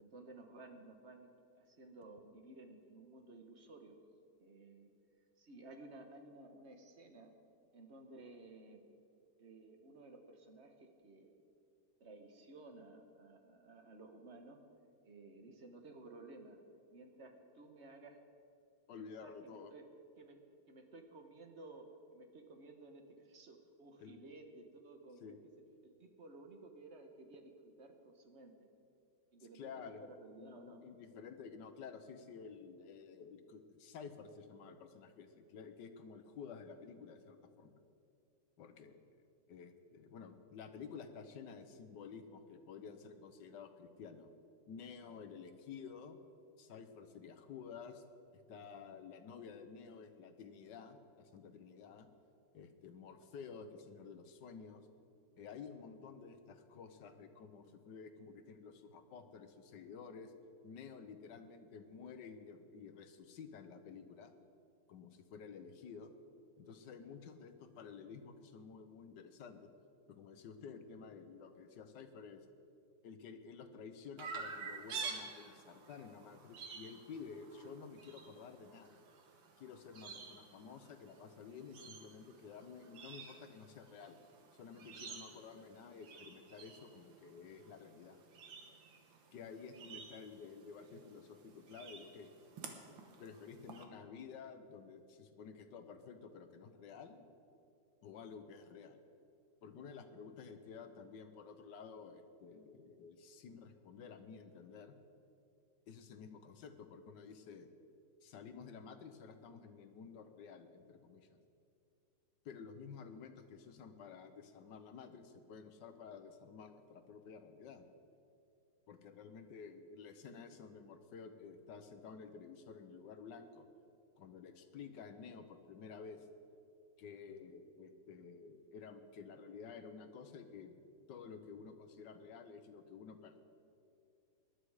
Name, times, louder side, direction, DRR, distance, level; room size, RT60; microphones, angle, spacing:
voice 1, 0.0-1.3 1.6-4.0 4.4-4.9 5.4-7.3 7.7-8.8 9.4-11.3 12.0-14.6 15.0-16.6 16.9-18.2 18.9-19.8 20.2-20.4 20.7-25.4 25.8-28.7 29.3-30.8 90.1-90.2, right 2 dB, 40° right, 4 dB, 1.3 m, -55 dB
voice 2, 18.9-19.7 24.0-24.2 25.2-25.4 29.5-30.0 30.4-37.8 38.6-39.0 39.5-44.3 44.6-46.2 46.6-48.0 48.3-52.1 52.5-54.9 55.4-60.3 60.6-64.3 64.9-66.1 66.6-69.6 70.1-72.4 73.0-79.0 79.6-84.2 84.5-88.2 89.3-92.3 93.2-97.2 98.0-99.0 99.6-105.0 105.9-107.7 108.2-111.4 112.4-117.9 118.9-123.7 124.2-126.3 127.0-130.8 131.1-133.4, left 6 dB, 70° left, 8 dB, 1.5 m, -52 dB
Chirp tweet, 74.2-93.8, right 5 dB, 90° right, 2.0 m, -51 dB
19.0 x 11.5 x 4.9 m, 2.5 s
omnidirectional pair, 2.0 m